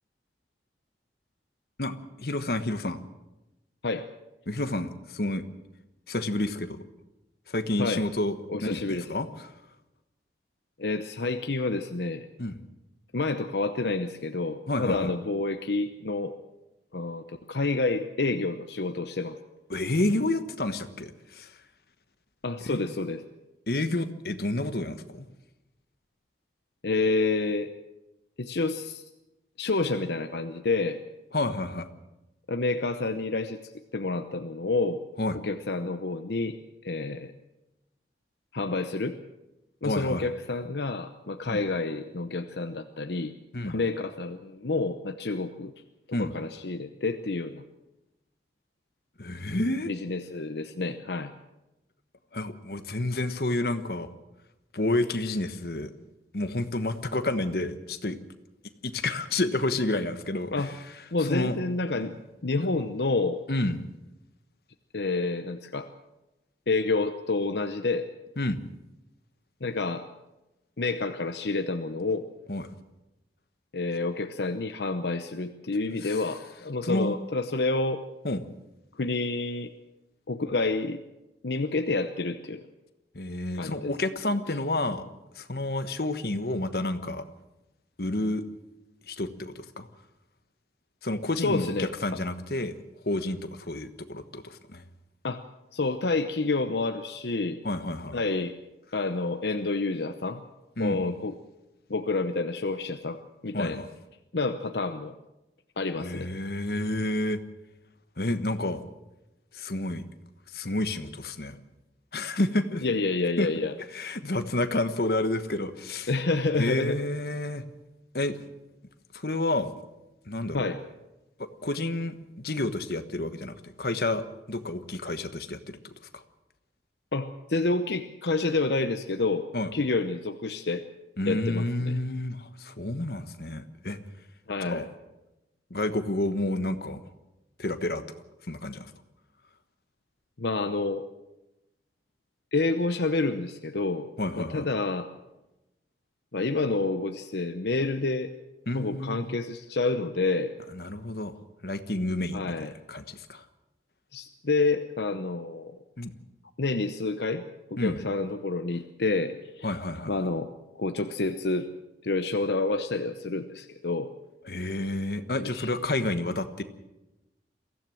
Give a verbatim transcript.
あ、ヒロさん、ヒロさん。はい。ヒロさん、すごい、久しぶりですけど、最近仕はい。お久事何やっしぶりです。てんですか？えーと、最近はですね、うん。前と変わってないんですけど、はいはいはまだあの貿易の、あーと海外営業の仕事をしてます。い。営業やってたんでしたっけ？あ、そうです、そうです。営業、え、どんなことをやるんですか？えー、一応、商社みたいな感じで、はいはメーカーさんに依頼して作ってもらったものをおいはい。は客さんの方に、えー販売する。まい。あ、そのおはいは客さんが、まあ、い。うん。海外のお客さんだったり、まあメーうん。カーさんも、まあ、中国とかからうん。仕入れてっていうようなえー、ビジネスですね。はい。え俺全然そういうなんか、貿易ビジネス、もう本当全くわかんないんで、ちょっとい一から教えてほしいぐらいなんですけど、あ、もうその、全然なんか日本の、うん、えー、なんですか、営業と同じで、うん、なんかメーカーから仕入れたものを、はい。えーお客さんに販売するっていう意味では、あのその、たその、だそれをうん。国、国外に向けてやってるっていうえーそのお感じです。客さんってのは、その商品をまたなんか、売る人ってことですか？その個人のおそうですね。客さんじゃなくあ、て、法人とかそういうところってことですかね。あ、そう、対企業もあるはいはいし、は対、あの、エンドユーザーさん、い。うん。もうこ僕らみたいな消費者さんみたいはいはなパターンもありい。ますね。へえ。え、なんか、すごい、すごい仕事っすね。いやいやいやいやいや。雑な感想であれですけど。へえ。え、それは、なんだろはい。う。あ個人事業としてやってるわけじゃなくて、会社、どっか大きい会社としてやってるってことですか？あ、全然大きい会社ではないんですけど、はい。企業に属してうーやってますね。ん、あそうなんですね。え、はじゃあ、い。外国語もなんか、ペラペラとか、そんな感じなんですか？まあ、あの、英語を喋るんですけど、まあ、たはいはいはだ、まあ、今のご時世、メールでい。うーほぼ完ん、結しちゃうので、なるほど。ライティングメインみたいなはい。感じですか？で、あの、うん、年に数回おうん。客さんのところに行って、はいはいまあ、あはの、こう直接いろいろ商談はしたりはするんですけど、い。へえ、あ、じゃあそれは海外に渡って。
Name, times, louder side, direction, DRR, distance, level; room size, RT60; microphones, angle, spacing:
voice 1, 1.8-3.0 4.5-5.4 6.1-6.8 7.5-9.6 12.4-12.6 14.7-15.1 19.7-21.6 22.6-22.8 23.7-25.2 31.3-31.9 35.2-35.4 39.8-40.3 41.4-41.6 43.5-43.8 46.1-46.3 49.2-49.9 52.3-54.1 54.7-55.9 56.3-58.2 58.8-60.8 61.2-61.6 63.5-63.8 68.4-68.6 72.5-72.7 76.0-76.2 76.8-77.2 78.2-78.4 83.1-85.0 85.3-87.2 88.0-88.4 89.0-89.9 91.0-92.7 93.0-94.8 97.6-98.2 100.8-101.0 103.5-103.9 106.0-107.4 108.2-108.8 109.5-110.0 110.5-111.6 112.1-112.8 113.4-113.5 113.9-116.1 116.5-117.6 118.1-118.4 119.1-119.7 120.3-120.7 121.4-126.2 129.5-129.7 131.2-134.0 134.7-134.9 135.7-137.0 137.6-138.0 138.4-138.9 144.2-144.7 148.7-149.4 150.7-153.5 156.0-156.1 157.8-158.0 159.6-160.3 164.4-166.6, left 2 dB, 60° left, 10 dB, 1.3 m, -30 dB
voice 2, 8.5-9.1 10.8-12.3 13.1-16.3 16.9-19.4 22.4-23.2 26.8-27.7 28.4-29.0 29.6-31.0 32.5-35.0 35.4-36.6 36.8-37.3 38.5-39.2 39.8-43.3 43.7-45.7 46.2-47.6 49.9-51.3 60.5-60.7 61.1-62.1 62.4-63.4 64.9-65.9 66.7-68.1 69.6-70.1 70.8-72.3 73.7-78.0 79.0-79.7 80.3-81.0 81.4-82.6 83.5-83.9 91.4-91.9 95.2-95.4 95.7-97.6 98.1-98.5 98.9-100.4 100.8-101.3 101.9-103.8 104.3-105.1 105.8-106.3 112.8-113.7 116.1-117.0 120.5-120.8 127.1-129.5 129.7-130.8 131.3-132.0 134.5-134.8 140.4-141.1 142.5-144.1 144.4-145.1 146.3-148.3 148.7-150.5 152.3-152.7 154.1-155.8 156.6-157.4 157.7-159.7 160.1-160.5 160.8-161.7 162.0-164.1 165.4-165.7, left 3 dB, 75° left, 8 dB, 0.9 m, -28 dB
23.0 x 15.5 x 7.8 m, 0.99 s
head